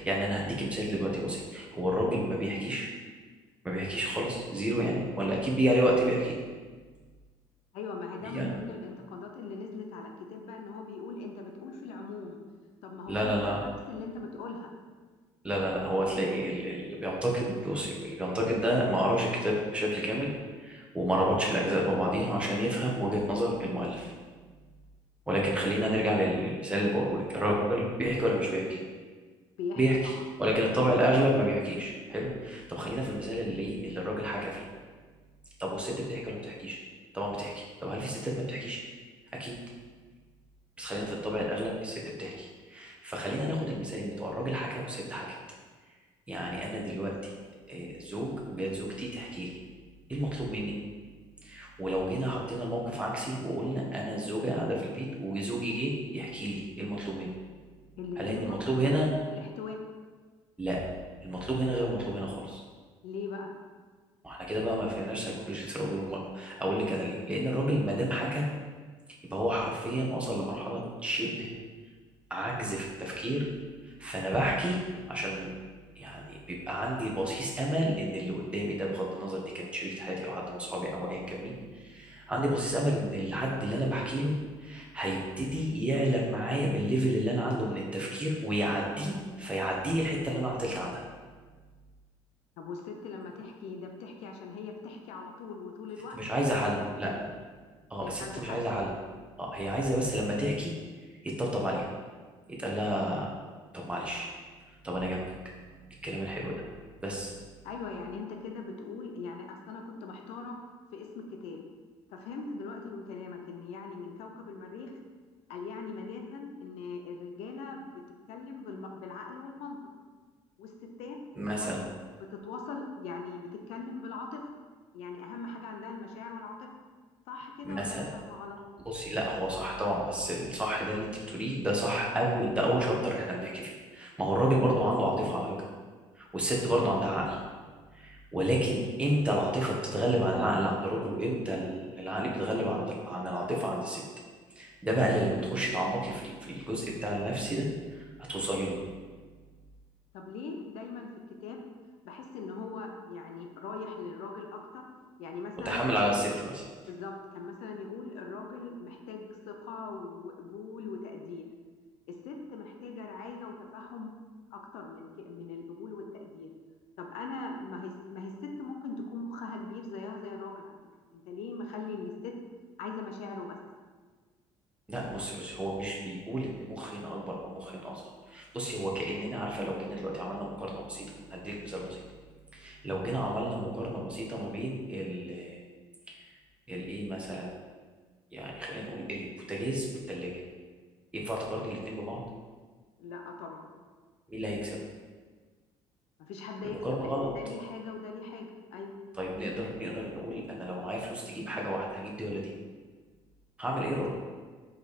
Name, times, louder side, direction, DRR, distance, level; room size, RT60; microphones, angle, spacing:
voice 1, 0.0-2.9 3.6-6.4 8.3-8.5 13.1-13.6 15.4-20.3 20.6-24.1 25.3-28.8 29.8-30.1 30.4-34.7 35.6-36.8 37.1-38.8 39.3-39.6 40.8-45.4 46.3-47.3 47.7-49.6 50.1-50.8 51.4-57.3 58.2-59.1 60.6-60.8 61.2-62.6 64.2-68.5 69.3-71.5 72.3-73.5 73.8-74.8 75.1-75.5 75.9-91.0 96.1-97.3 97.9-98.9 99.4-100.7 101.2-101.9 102.5-103.3 103.7-104.3 104.8-105.2 106.0-106.6 107.0-107.3 121.3-121.8 127.6-128.1 128.8-135.6 136.1-137.4 137.9-144.0 144.5-148.8 155.6-156.7 174.9-178.0 178.3-182.0 182.5-185.6 186.1-186.2 186.7-187.5 188.3-190.4 191.1-192.2 194.3-194.8 196.6-197.3 199.2-202.5 203.6-204.1, equal, 10° right, -3 dB, 1.2 m, -31 dB
voice 2, 7.7-12.4 12.8-13.5 13.9-14.7 29.6-29.8 30.2-30.3 58.0-59.8 63.0-63.5 92.6-97.2 98.0-98.6 107.6-110.6 110.9-111.6 112.1-115.0 115.5-118.0 118.3-119.8 120.6-121.2 121.6-121.9 122.2-124.5 124.9-126.7 127.3-128.6 150.1-151.1 151.4-151.6 152.0-154.9 155.2-156.1 156.9-161.5 162.1-164.1 164.5-166.5 167.0-170.8 171.1-172.3 172.8-173.6 193.0-193.7 196.2-198.9 203.7-204.1, left 4 dB, 85° left, 4 dB, 0.7 m, -41 dB
5.2 x 4.5 x 4.2 m, 1.4 s
cardioid pair, 115°, 10 cm